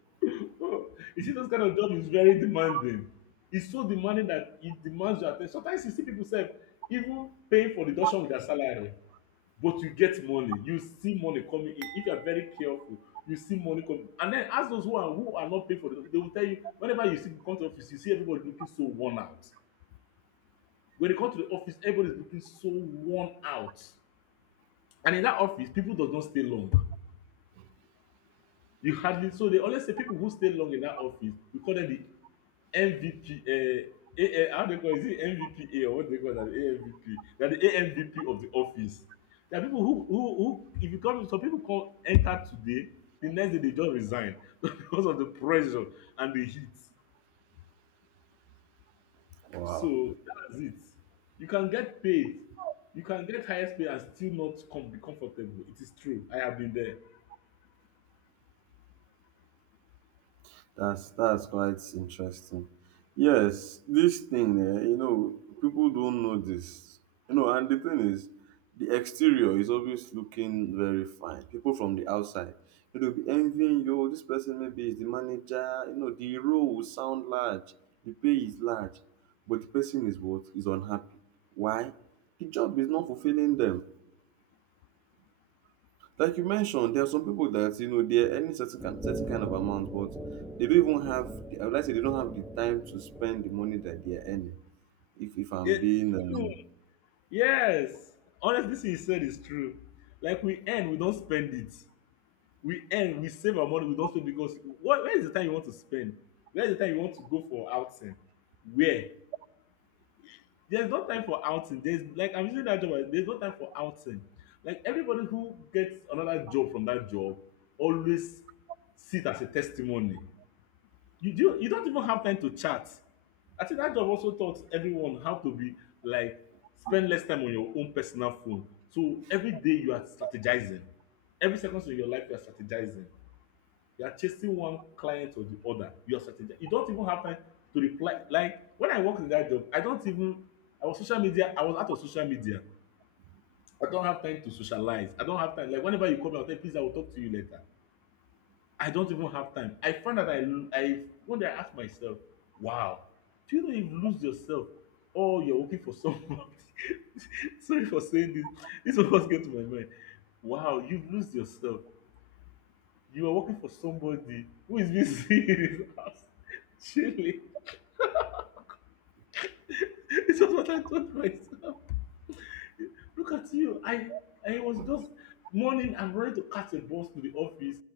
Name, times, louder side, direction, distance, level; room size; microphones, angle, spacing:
voice 1, 0.2-3.0 3.5-6.6 6.9-8.9 9.6-13.0 13.3-19.3 21.0-23.9 25.0-26.9 28.8-32.1 32.7-33.9 34.2-39.0 39.5-42.9 43.2-44.4 44.6-46.7 49.7-50.8 51.4-52.4 52.9-57.0 95.6-95.9 96.3-96.5 97.3-98.0 98.4-99.8 100.2-101.7 102.6-106.2 106.5-108.1 108.6-109.1 110.2-110.4 110.7-114.2 114.6-117.4 117.8-118.4 119.1-120.3 121.2-122.9 123.6-126.4 126.9-128.7 128.9-130.9 131.4-133.1 134.0-137.4 137.7-140.4 140.8-142.6 143.8-147.6 148.8-152.2 152.6-153.0 153.5-154.7 155.1-156.5 156.8-160.2 160.4-161.8 163.1-166.1 166.5-168.5 169.3-172.0 172.3-172.9 173.2-174.2 174.4-177.8, left 20 dB, 45° left, 0.8 m, -30 dB
sound 1, 11.8-14.0 14.3-14.5 15.4-15.5, right 15 dB, 30° right, 1.0 m, -49 dB
voice 2, 49.5-49.9 52.6-52.7 60.5-62.7 63.2-66.8 67.3-68.3 68.8-72.5 72.9-77.6 78.1-78.9 79.5-81.0 81.6-81.9 82.4-83.9 86.2-90.1 90.6-94.5 95.2-96.5 126.9-127.0 130.2-130.3 174.1-174.2 174.8-174.9, right 17 dB, 55° right, 0.7 m, -29 dB
sound 2, 88.8-94.4, right 1 dB, ahead, 1.1 m, -40 dB
29.5 x 14.0 x 9.1 m
hypercardioid pair, 115°, 39 cm